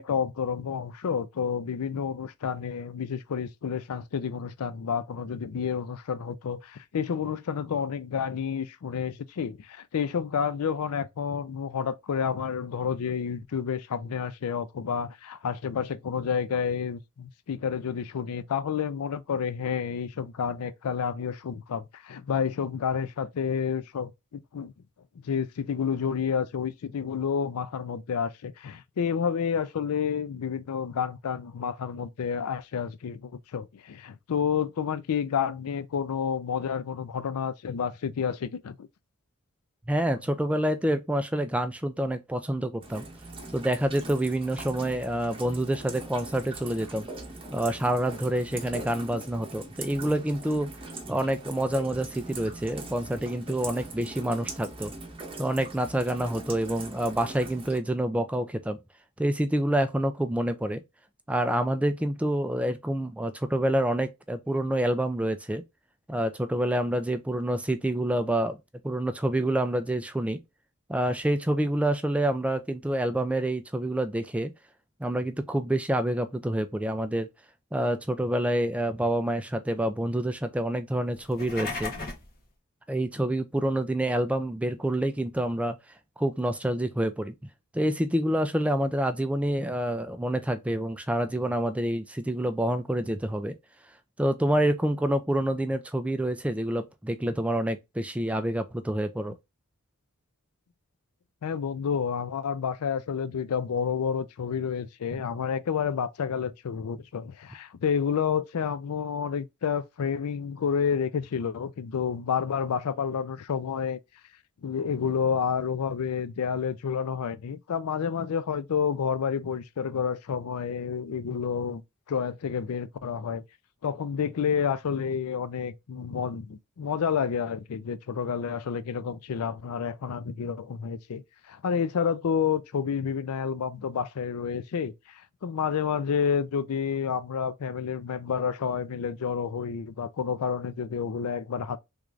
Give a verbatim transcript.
একটা অন্তরঙ্গ অংশ। তো বিভিন্ন অনুষ্ঠানে বিশেষ করে স্কুলের সাংস্কৃতিক অনুষ্ঠান বা কোনো যদি বিয়ের অনুষ্ঠান হতো, এইসব অনুষ্ঠানে তো অনেক গানই শুনে এসেছি। তো এইসব গান যখন এখন হঠাৎ করে আমার ধরো যে ইউটিউবের সামনে আসে অথবা আশেপাশে কোনো জায়গায় স্পিকারে যদি শুনি, তাহলে মনে করে হ্যাঁ এইসব গান এককালে আমিও শুনতাম, বা এইসব গানের সাথে সব যে স্মৃতিগুলো জড়িয়ে আছে ওই স্মৃতিগুলো মাথার মধ্যে আসে। তো এইভাবে আসলে বিভিন্ন গান টান মাথার মধ্যে আসে আজকে, বুঝছো? তো তোমার কি এই গান নিয়ে কোনো মজার কোনো ঘটনা আছে বা স্মৃতি আছে কিনা? হ্যাঁ, ছোটবেলায় তো এরকম আসলে গান শুনতে অনেক পছন্দ করতাম। তো দেখা যেত বিভিন্ন সময় আহ, বন্ধুদের সাথে কনসার্টে চলে যেতাম। আহ, সারা রাত ধরে সেখানে গান বাজনা হতো। তো এগুলো কিন্তু অনেক মজার মজার স্মৃতি রয়েছে। কনসার্টে কিন্তু অনেক বেশি মানুষ থাকতো, তো অনেক নাচা গানা হতো এবং আহ, বাসায় কিন্তু এই জন্য বকাও খেতাম। তো এই স্মৃতিগুলো এখনো খুব মনে পড়ে। আর আমাদের কিন্তু এরকম আহ, ছোটবেলার অনেক আহ, পুরনো অ্যালবাম রয়েছে। আহ, ছোটবেলায় আমরা যে পুরনো স্মৃতিগুলো বা পুরনো ছবিগুলো আমরা যে শুনি, আহ, সেই ছবিগুলো আসলে আমরা কিন্তু অ্যালবামের এই ছবিগুলো দেখে আমরা কিন্তু খুব বেশি আবেগ আপ্লুত হয়ে পড়ি। আমাদের আহ, ছোটবেলায় আহ, বাবা মায়ের সাথে বা বন্ধুদের সাথে অনেক ধরনের ছবি রয়েছে। এই ছবি পুরোনো দিনে অ্যালবাম বের করলেই কিন্তু আমরা খুব নস্টালজিক হয়ে পড়ি। তো এই স্মৃতিগুলো আসলে আমাদের আজীবনই আহ, মনে থাকবে এবং সারা জীবন আমাদের এই স্মৃতিগুলো বহন করে যেতে হবে। তো তোমার এরকম কোনো পুরোনো দিনের ছবি রয়েছে যেগুলো দেখলে তোমার অনেক বেশি আবেগ আপ্লুত হয়ে পড়ো? হ্যাঁ বন্ধু, আমার বাসায় আসলে দুইটা বড় বড় ছবি রয়েছে, আমার একেবারে বাচ্চা কালের ছবি, বুঝছো? তো এগুলো হচ্ছে আম্মু অনেকটা ফ্রেমিং করে রেখেছিল, কিন্তু বারবার বাসা পাল্টানোর সময় এগুলো আর ওভাবে দেয়ালে ঝুলানো হয়নি। তা মাঝে মাঝে হয়তো ঘর বাড়ি পরিষ্কার করার সময় এগুলো ড্রয়ার থেকে বের করা হয়। তখন দেখলে আসলে অনেক মন- মজা লাগে আর কি, যে ছোটকালে আসলে কিরকম ছিলাম আর এখন আমি কিরকম হয়েছি। আর এছাড়া তো ছবির বিভিন্ন অ্যালবাম তো বাসায় রয়েছে। তো মাঝে মাঝে যদি আমরা ফ্যামিলির মেম্বাররা সবাই মিলে জড়ো হই বা কোনো কারণে যদি ওগুলো একবার হাত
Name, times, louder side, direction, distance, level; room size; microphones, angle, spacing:
voice 1, 0.0-24.7 25.2-38.9 101.4-114.0 114.6-121.8 122.1-123.4 123.8-141.8, left 7 dB, 85° left, 0.4 m, -30 dB
voice 2, 39.9-43.0 43.5-47.1 47.5-50.7 51.1-54.9 55.4-58.8 59.2-60.8 61.3-65.6 66.1-68.6 68.8-70.4 70.9-74.5 75.0-77.3 77.7-81.9 82.9-85.8 86.2-87.3 87.7-93.6 94.2-99.3 105.1-105.2, right 1 dB, 5° right, 0.3 m, -27 dB
Rain, 42.8-57.8, right 2 dB, 25° right, 0.8 m, -41 dB
sound 1, 81.2-82.3, left 3 dB, 45° left, 0.9 m, -35 dB
3.5 x 2.5 x 3.1 m
head